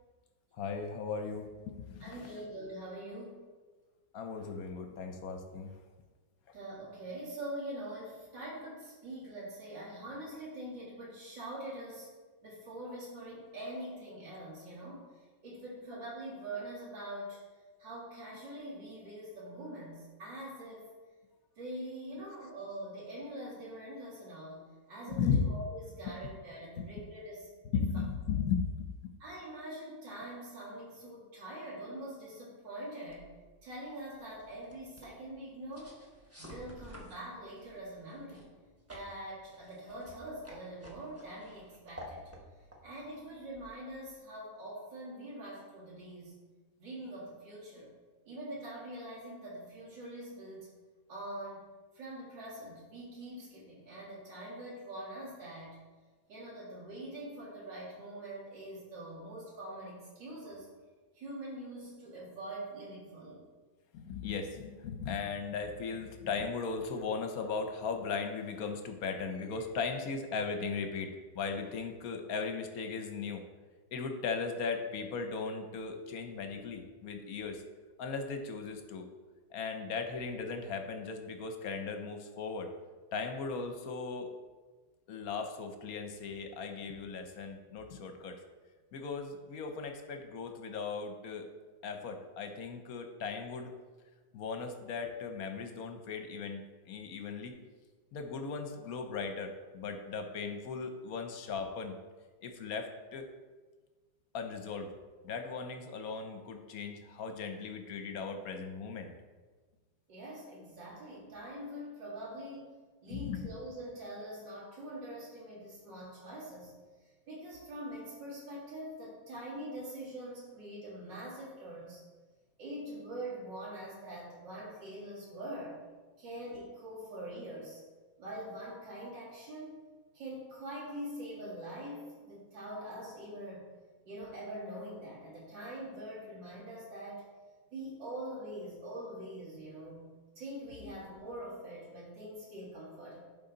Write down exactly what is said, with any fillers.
Hi, how are you? I'm doing good. How are you? I'm also doing good. Thanks for asking. Uh, okay, so you know, if time could speak, let's say, I honestly think it would shout at us before whispering anything else, you know. It would probably warn us about how casually we waste the moments, as if they, you know, uh, they endless, they were endless and all, as if the tomorrow is guaranteed and the regret is refunded. I imagine time sounding so tired, almost disappointed, telling us that every second we ignore will come back later as a memory that that hurts us a little more than we expected. And it would remind us how often we rush through the days, dreaming of the future, even without realizing that the future is built on from the present. We keep skipping, and the time would warn us that you know that the waiting for the right moment is the most common excuses human use to avoid living fully. Yes, and I feel time would also warn us about how blind we becomes to pattern because time sees everything repeat while we think uh, every mistake is new. It would tell us that people don't uh, change magically with years unless they chooses to, and that hearing doesn't happen just because calendar moves forward. Time would also laugh softly and say, I gave you lesson, not shortcuts. Because we often expect growth without uh, effort. I think uh, time would warn us that uh, memories don't fade even, e- evenly. The good ones glow brighter, but the painful ones sharpen if left uh, unresolved. That warnings alone could change how gently we treated our present moment. Yes, exactly. Time would probably lean close and tell us not to underestimate the small choices. Because from its perspective, the tiny decisions create a massive turns. It would warn us that one careless word can echo for years, while one kind action can quietly save a life without us ever, you know, ever knowing that. And the time would remind us that we always, always, you know, think we have more of it when things feel comfortable.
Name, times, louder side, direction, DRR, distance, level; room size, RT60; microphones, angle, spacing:
voice 1, 0.6-2.1 4.1-5.7 22.1-22.2 25.1-25.4 26.8-26.9 27.7-28.9 63.9-73.4 73.9-77.6 78.0-79.1 79.5-82.7 83.1-84.3 85.1-88.4 88.9-91.5 91.8-93.7 94.3-97.5 98.1-101.9 102.4-103.3 104.3-104.9 105.2-109.1 113.1-113.4, left 5 dB, 60° left, 6 dB, 1.1 m, -37 dB
voice 2, 2.0-3.4 6.5-12.1 12.4-15.1 15.4-17.4 17.8-20.8 21.6-27.8 29.2-33.3 33.6-35.9 36.4-38.5 38.9-42.2 42.8-46.3 46.8-47.9 48.3-50.7 51.1-51.7 52.0-55.8 56.3-60.7 61.2-63.4 110.1-112.7 113.0-116.7 117.3-122.0 122.6-125.8 126.2-127.8 128.2-129.8 130.1-133.7 134.1-137.3 137.7-143.3, right 1 dB, 80° right, -7 dB, 2.6 m, -44 dB
sound 1, 33.1-44.2, equal, 10° right, 0.9 m, -53 dB
11.5 x 4.1 x 3.9 m, 1.3 s
omnidirectional pair, 1.9 m